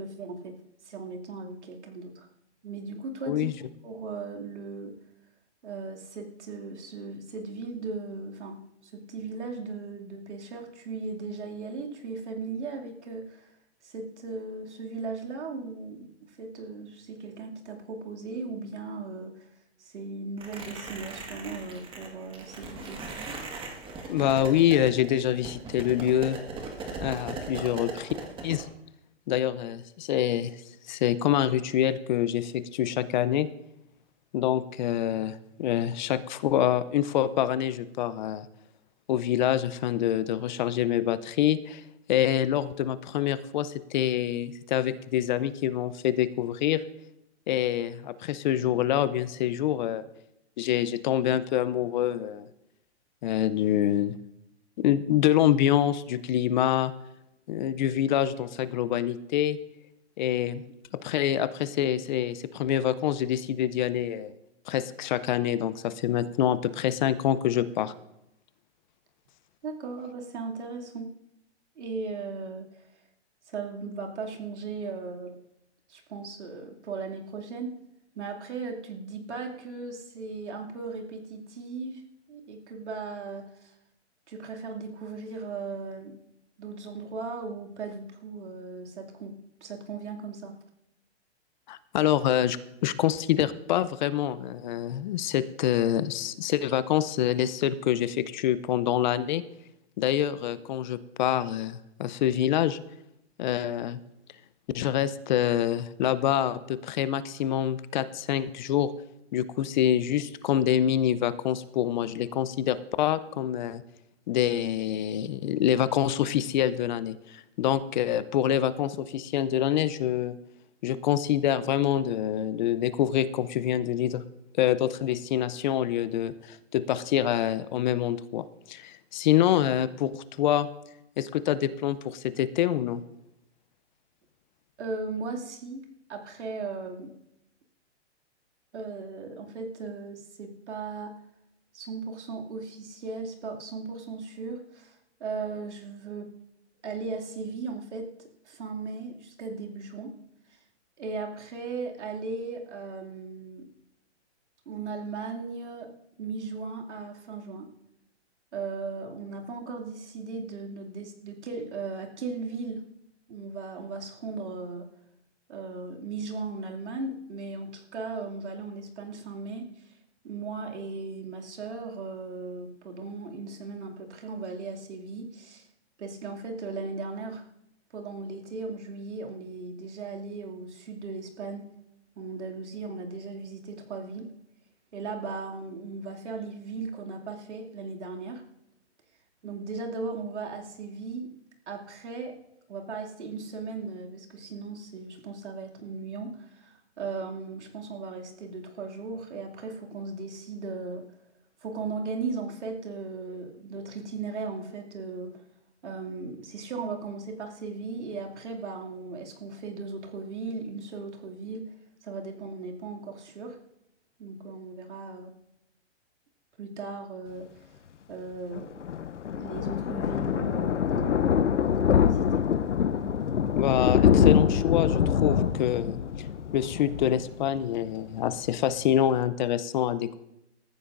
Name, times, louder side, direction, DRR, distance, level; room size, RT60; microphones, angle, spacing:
voice 1, 0.0-2.3 2.6-3.5 3.8-5.0 5.6-13.5 13.8-19.4 19.8-23.0 69.6-71.1 71.8-72.7 73.5-75.4 75.9-77.7 78.1-82.0 82.3-83.7 84.3-86.2 86.6-90.6 134.8-137.1 138.7-141.2 141.7-146.3 146.8-150.1 150.5-150.6 151.0-153.7 154.7-157.7 158.5-162.8 163.3-164.9 165.5-169.7 170.2-175.7 176.0-177.4 177.9-181.7 182.2-184.3 184.9-188.4 189.4-191.3 191.7-192.4 192.7-201.1 201.6-205.4 205.8-211.7 212.0-213.6 214.2-215.3 216.6-217.6 218.1-218.8 219.4-221.5 221.8-222.4, right 4 dB, 75° right, 0 dB, 2.6 m, -37 dB
sound 1, 20.4-28.6, right 3 dB, 15° right, 1.7 m, -39 dB
voice 2, 24.1-26.4 27.0-28.1 28.4-28.7 29.3-30.5 30.9-33.5 34.3-38.5 39.1-41.8 42.1-46.8 47.5-50.0 50.6-52.5 53.2-54.2 54.8-56.9 57.5-59.6 60.2-60.6 60.9-64.3 64.7-67.9 91.7-99.4 100.0-102.8 103.4-104.0 104.7-108.9 109.3-113.8 114.3-120.4 120.8-124.2 124.6-130.7 131.2-133.0 223.5-226.0 226.5-230.1, left 11 dB, 40° left, 15 dB, 0.7 m, -26 dB
Thunder, 218.5-227.9 228.2-228.5 228.8-228.9 229.1-229.2, left 8 dB, 85° left, 0.8 m, -24 dB
19.5 x 14.5 x 2.6 m, 0.84 s
hypercardioid pair, 135°, 35 cm